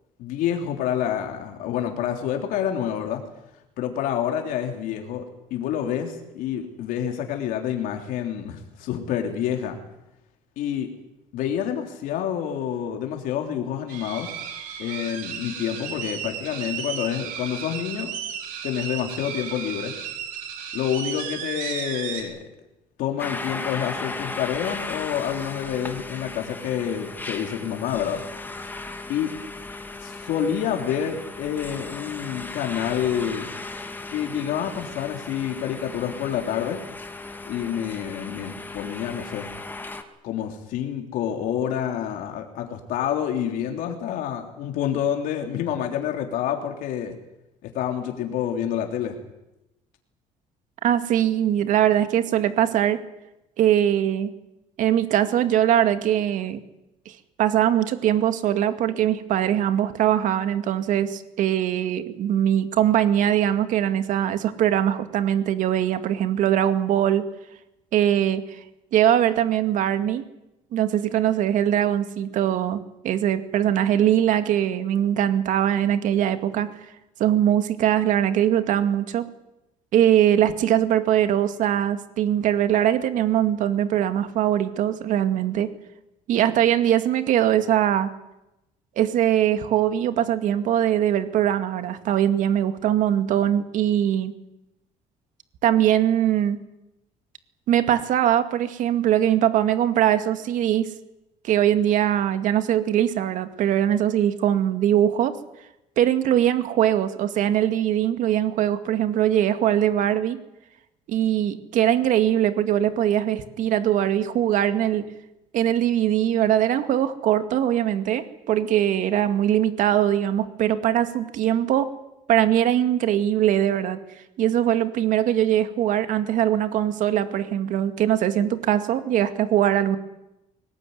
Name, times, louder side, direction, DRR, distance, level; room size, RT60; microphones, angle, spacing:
voice 1, 0.2-3.2 3.8-9.8 10.6-10.9 11.3-14.3 14.8-18.1 18.6-19.9 20.7-22.4 23.0-28.2 29.1-29.3 30.0-33.6 34.1-36.8 37.4-39.5 40.2-47.2 47.6-49.2, left 9 dB, 80° left, 3 dB, 3.3 m, -28 dB
sound 1, 13.9-22.2, right 8 dB, 85° right, 4.7 m, -34 dB
sound 2, 23.2-40.0, left 3 dB, 15° left, 2.3 m, -36 dB
voice 2, 50.8-53.0 53.6-54.3 54.8-56.6 57.1-67.2 67.9-68.4 68.9-70.2 70.7-76.7 77.2-79.2 79.9-85.7 86.3-88.1 89.0-94.3 95.6-96.6 97.7-100.9 101.4-105.3 106.0-110.4 111.1-115.1 115.5-121.9 122.3-124.0 124.4-130.0, right 11 dB, 65° right, 9 dB, 2.2 m, -21 dB
22.0 x 19.5 x 9.6 m, 0.91 s
cardioid pair, 120°, 14 cm